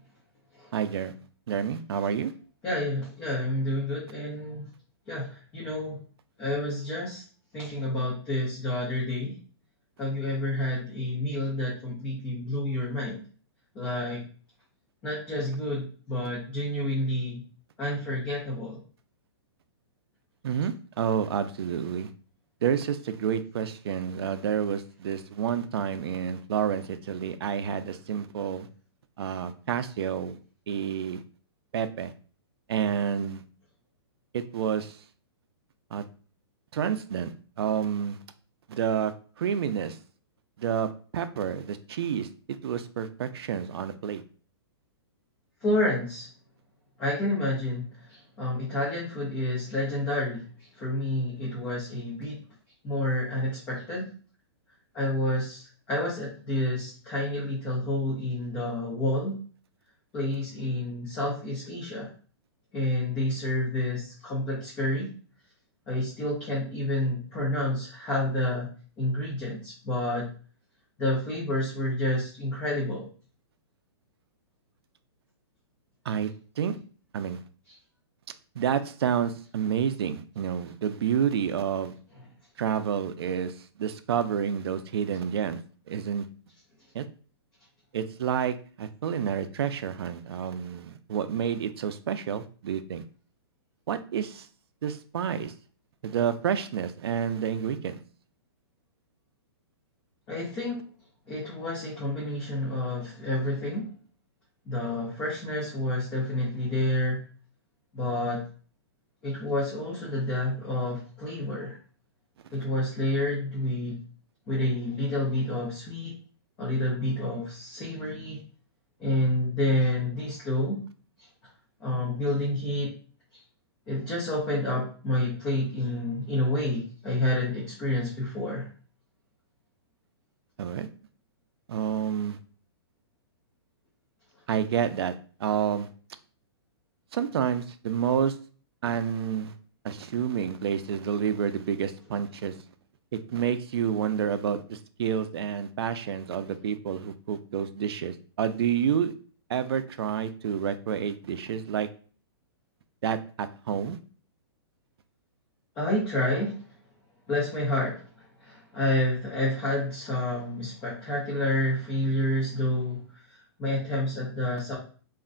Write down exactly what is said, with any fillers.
Hi there, Jeremy. How are you? Yeah, yeah, yeah, I'm doing good. And yeah, you know, I was just thinking about this the other day. Have you ever had a meal that completely blew your mind? Like, not just good, but genuinely unforgettable. Mm-hmm. Oh, absolutely. There's just a great question. Uh, there was this one time in Florence, Italy. I had a simple uh, Casio e pepe, and it was uh, transcendent. Um, the creaminess, the pepper, the cheese. It was perfection on a plate. Florence, I can imagine. Um, Italian food is legendary. For me, it was a bit more unexpected. I was I was at this tiny little hole in the wall place in Southeast Asia, and they serve this complex curry. I still can't even pronounce half the ingredients, but the flavors were just incredible. I think. I mean, that sounds amazing. You know, the beauty of travel is discovering those hidden gems, isn't it? It's like a culinary treasure hunt. Um, what made it so special, do you think? What is the spice, the freshness, and the ingredients? I think it was a combination of everything. The freshness was definitely there, but it was also the depth of flavor. It was layered with with a little bit of sweet, a little bit of savory, and then this slow um, building heat. It just opened up my plate in in a way I hadn't experienced before. All right. Um, I get that. Um, sometimes the most unassuming places deliver the biggest punches. It makes you wonder about the skills and passions of the people who cook those dishes. Uh, do you ever try to recreate dishes like that at home? I try, bless my heart. I've I've had some spectacular failures, though my attempts at the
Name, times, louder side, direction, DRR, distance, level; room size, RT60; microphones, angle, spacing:
voice 1, 0.7-1.1 1.5-2.3 20.4-22.1 22.6-28.7 29.2-30.4 30.7-31.2 31.7-32.1 32.7-33.4 34.3-35.0 35.9-36.0 36.7-38.2 38.7-40.0 40.6-44.2 76.1-76.3 76.6-76.8 77.1-77.4 78.6-82.0 82.6-83.5 83.8-85.6 85.9-86.3 86.9-87.1 87.9-93.0 93.9-94.5 94.8-95.5 96.0-98.0 130.6-130.9 131.7-132.4 134.5-135.1 135.4-135.9 137.1-138.3 138.8-139.5 139.8-142.6 143.1-149.1 149.5-151.9 153.0-154.0, right 8 dB, 70° right, 11 dB, 0.4 m, -29 dB
voice 2, 2.6-4.7 5.1-6.0 6.4-7.2 7.5-9.4 10.0-13.2 13.7-14.2 15.0-17.4 17.8-18.8 45.6-46.3 47.0-50.4 50.7-52.4 52.8-54.1 54.9-59.4 60.1-62.1 62.7-65.1 65.9-68.7 69.0-70.3 71.0-73.1 100.3-100.8 101.3-103.9 104.7-107.2 107.9-108.4 109.2-111.8 112.5-114.0 114.5-116.1 116.6-118.4 119.0-120.8 121.8-122.9 123.9-128.7 155.8-156.6 157.3-158.1 158.4-163.0 163.3-164.8, left 1 dB, 10° left, -6 dB, 0.4 m, -29 dB
2.4 x 2.1 x 3.7 m, 0.40 s
hypercardioid pair, 180°, 14 cm